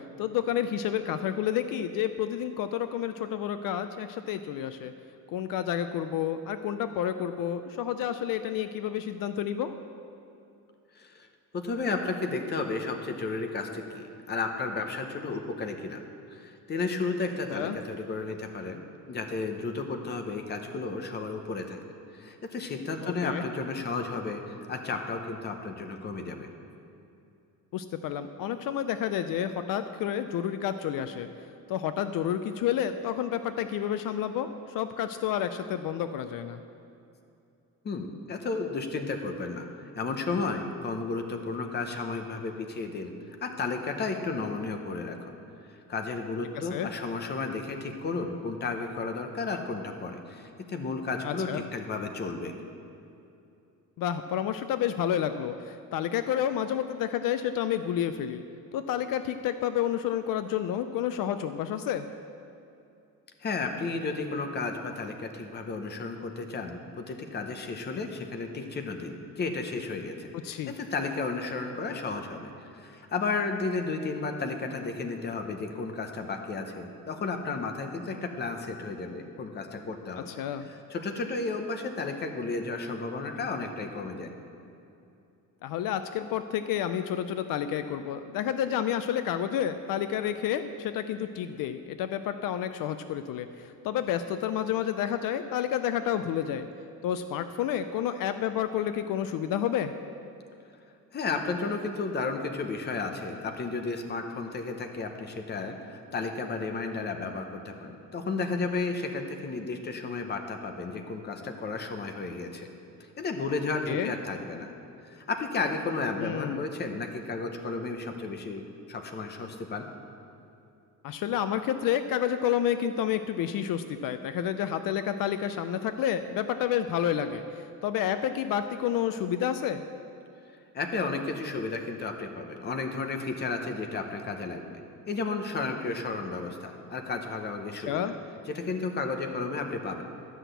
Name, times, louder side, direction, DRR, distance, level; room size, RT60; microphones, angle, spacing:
voice 1, 0.2-4.9 5.3-9.8 17.5-17.8 23.0-23.4 27.7-31.3 31.7-36.6 46.6-46.9 51.2-51.6 54.0-58.4 58.7-62.1 70.4-70.7 80.3-80.7 85.6-96.7 97.0-99.9 113.9-114.1 116.2-116.6 121.0-129.8 137.8-138.1, left 10 dB, 70° left, 10 dB, 0.5 m, -30 dB
voice 2, 11.0-11.3 11.5-16.0 16.3-18.8 19.1-21.8 22.1-26.5 37.8-39.7 40.0-45.3 45.9-52.5 63.4-80.3 80.7-84.3 101.1-112.7 113.2-114.7 115.1-118.6 118.9-119.9 130.7-134.8 135.1-138.0 138.5-140.0, left 4 dB, 30° left, 5 dB, 0.9 m, -33 dB
12.5 x 5.9 x 8.0 m, 2.7 s
cardioid pair, 170°, 34 cm